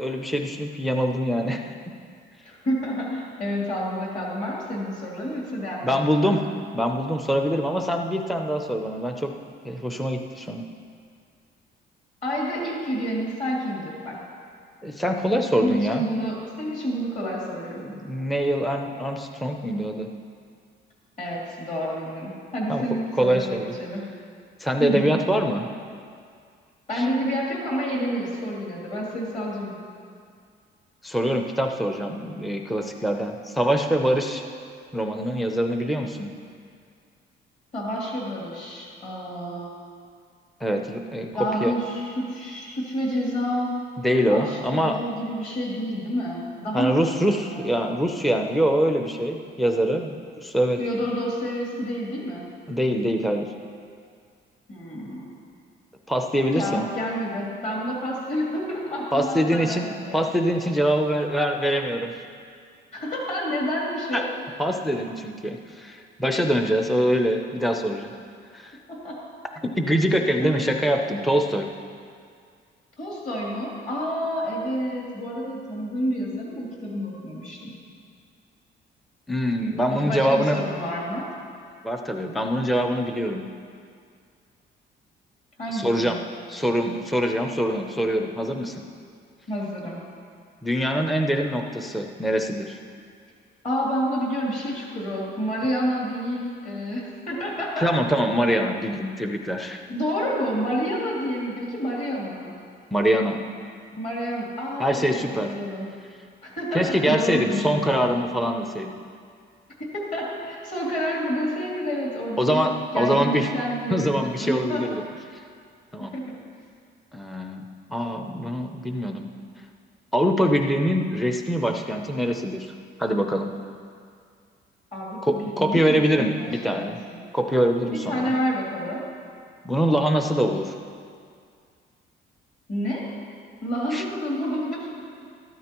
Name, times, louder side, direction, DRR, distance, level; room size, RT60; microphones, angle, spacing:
voice 1, 0.0-1.8 5.8-6.4 6.7-9.3 9.6-10.6 14.8-16.0 17.9-20.1 22.7-22.8 23.2-23.7 24.6-25.6 26.9-27.1 31.0-34.4 34.9-36.3 40.6-41.3 41.6-41.7 44.0-45.0 46.7-50.8 52.7-53.5 56.1-56.9 59.1-62.1 64.1-64.2 64.6-68.1 68.5-68.7 69.6-71.7 79.3-80.6 81.8-83.4 85.7-86.2 86.5-88.7 90.6-92.8 97.8-99.8 102.9-103.4 104.8-105.5 106.7-109.0 112.4-113.5 113.9-115.0 115.9-116.1 117.1-119.2 120.1-122.7 123.0-123.5 125.2-127.0 127.3-128.3 129.6-130.7 133.9-134.0, equal, ahead, 3 dB, 0.5 m, -24 dB
voice 2, 2.4-6.4 12.2-14.2 15.5-17.9 21.2-24.0 24.8-25.2 26.9-29.7 37.7-39.7 41.3-43.7 44.3-47.9 50.8-52.4 54.7-55.2 56.3-60.2 62.9-64.3 68.9-69.2 70.4-70.5 73.0-77.7 80.0-81.2 85.6-86.2 89.5-90.0 93.6-97.9 99.9-102.5 103.9-105.2 105.5-105.9 106.4-108.0 109.8-112.7 112.9-114.9 116.0-116.3 124.9-127.2 128.1-129.0 132.7-133.1 133.6-134.9, equal, 40° left, -4 dB, 2.9 m, -29 dB
13.0 x 13.0 x 3.0 m, 2.2 s
cardioid pair, 150°, 20 cm